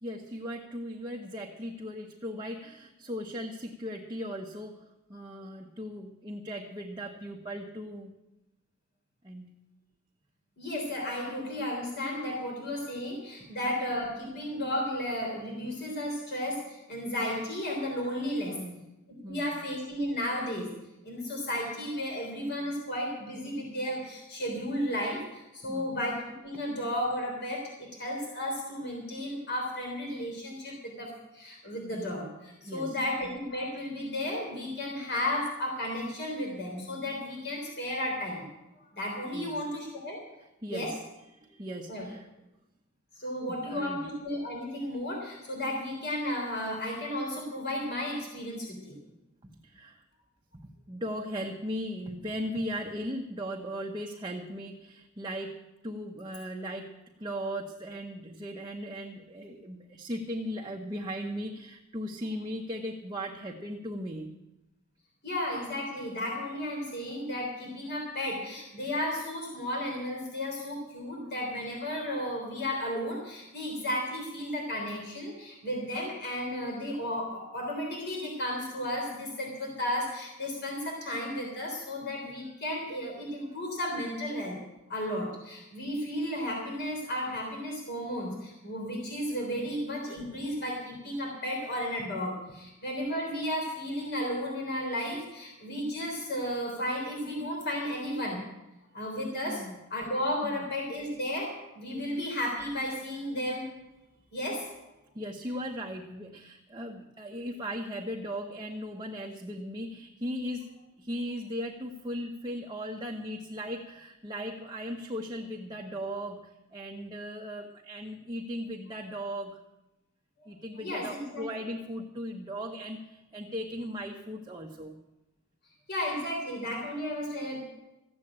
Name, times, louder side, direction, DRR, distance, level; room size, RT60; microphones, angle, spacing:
voice 1, 0.0-4.8 5.1-8.1 9.2-9.5 18.5-18.8 19.2-19.5 25.7-26.0 32.6-33.0 39.3-39.6 40.6-41.0 41.4-42.3 43.5-44.0 49.4-50.0 50.9-56.9 57.2-64.3 99.5-99.8 100.4-100.7 105.1-110.7 111.0-119.6 120.5-125.0, equal, 20° right, 0 dB, 1.0 m, -37 dB
voice 2, 10.6-18.6 19.3-20.7 21.0-26.2 26.4-38.4 38.9-40.2 40.7-40.9 41.9-42.1 43.2-49.0 65.2-84.6 84.9-98.4 98.9-99.6 99.9-103.6 104.3-104.7 120.8-121.5 125.9-127.6, left 1 dB, 50° left, -1 dB, 3.7 m, -33 dB
14.0 x 8.4 x 8.7 m, 0.97 s
head